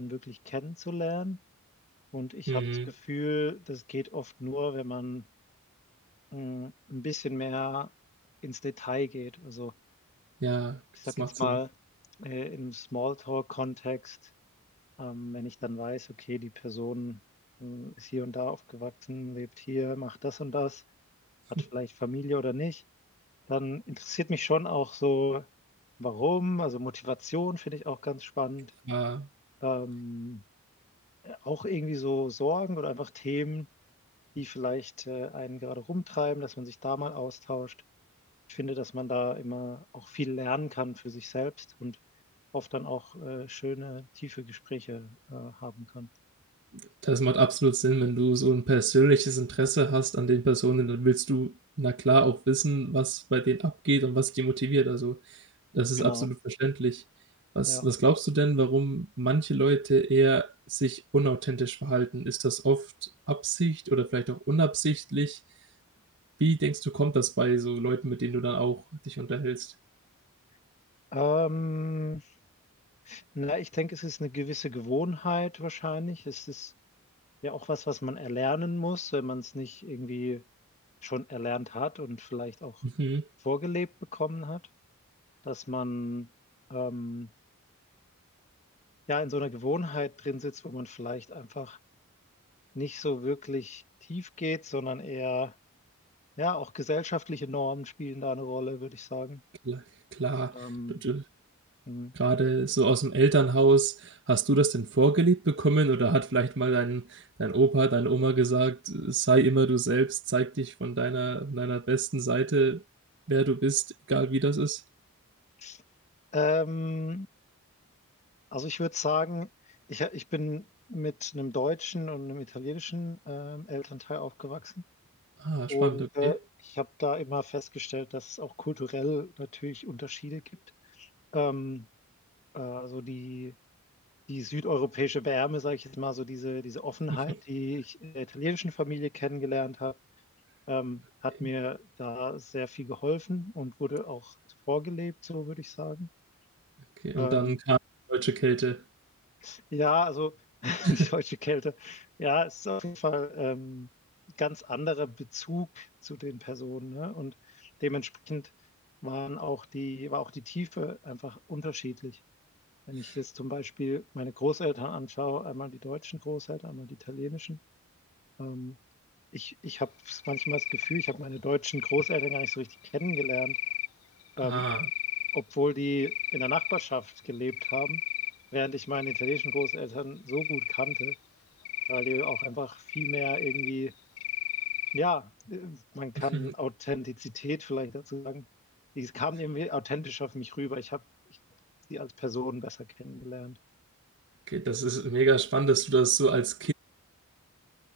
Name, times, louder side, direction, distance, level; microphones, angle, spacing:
voice 1, 0.0-1.4 2.1-5.2 6.3-7.9 8.4-9.7 11.0-11.1 11.4-11.7 12.2-14.2 15.0-17.2 17.6-20.8 21.7-22.8 23.5-25.5 26.0-28.7 29.6-30.4 31.2-33.7 34.4-37.7 38.5-41.5 41.8-42.0 42.5-46.1 56.0-56.3 57.6-57.9 71.1-72.2 73.1-76.7 77.4-80.4 81.0-82.8 83.4-84.6 85.4-86.3 86.7-87.3 89.1-91.8 92.7-93.8 94.1-95.5 96.4-99.4 100.5-101.0 101.9-102.1 115.6-115.8 116.3-117.3 118.5-119.5 119.9-124.7 125.7-126.4 126.6-130.4 131.0-131.9 132.5-133.5 134.3-140.0 140.7-144.3 144.7-146.1 147.2-147.6 149.4-150.4 150.6-153.9 154.4-158.5 159.0-162.2 162.9-167.6 168.4-168.8 169.3-173.6 174.4-174.6 175.3-178.0 178.5-181.1 181.9-183.9 184.9-188.4 188.9-191.0 191.9-193.6, left 2 dB, 30° left, 1.1 m, -33 dB
voice 2, 2.5-2.9 10.4-10.8 11.2-11.6 21.6-21.7 28.9-29.3 47.0-55.2 55.7-57.0 57.5-65.4 66.4-69.7 82.8-83.2 99.6-99.8 100.1-100.6 100.9-101.2 102.1-112.8 113.3-113.8 114.1-114.8 125.4-126.4 147.0-147.8 148.1-148.8 150.8-151.1 174.4-174.9 186.2-186.5 194.5-196.7, right 3 dB, 55° right, 1.4 m, -26 dB
Cricket, 170.2-171.1 171.7-172.6 173.0-173.9 174.6-175.4 175.8-176.8 177.2-178.3 178.9-179.8 180.3-181.2 181.7-182.5 182.9-183.7 184.2-185.0, left 13 dB, 80° left, 0.6 m, -32 dB
head